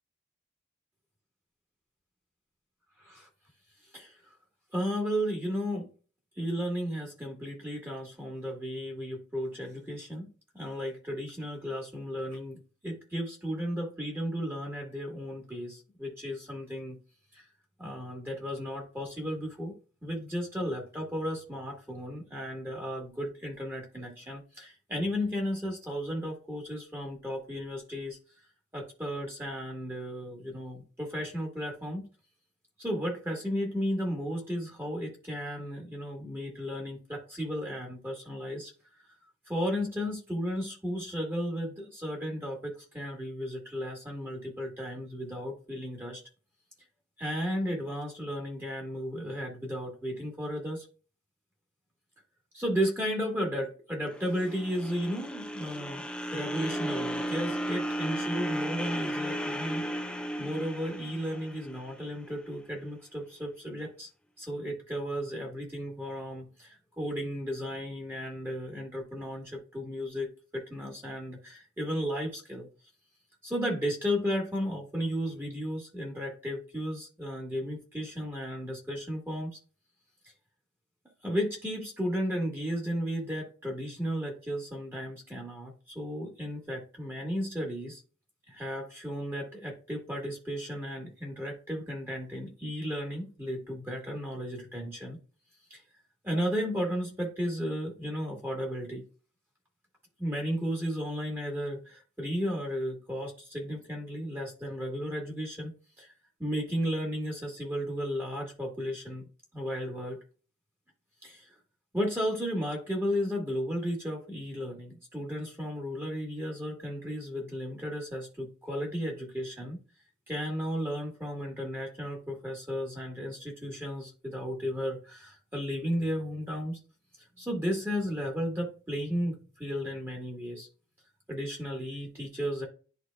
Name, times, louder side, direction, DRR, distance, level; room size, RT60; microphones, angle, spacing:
voice 1, 4.7-5.9 6.4-17.0 17.3-17.5 17.8-28.2 28.7-32.1 32.8-38.7 39.5-46.2 47.2-50.9 52.5-56.0 56.3-64.1 64.4-72.7 73.4-79.6 81.2-88.0 88.5-95.2 95.7-95.8 96.2-99.0 100.2-106.1 106.4-109.3 109.5-110.2 111.2-111.5 111.9-119.8 120.3-126.8 127.4-130.7 131.3-132.7, equal, 15° right, 0 dB, 1.5 m, -34 dB
sound 1, 54.1-62.3, equal, 5° left, 0.5 m, -35 dB
11.0 x 3.9 x 2.3 m, 0.37 s
head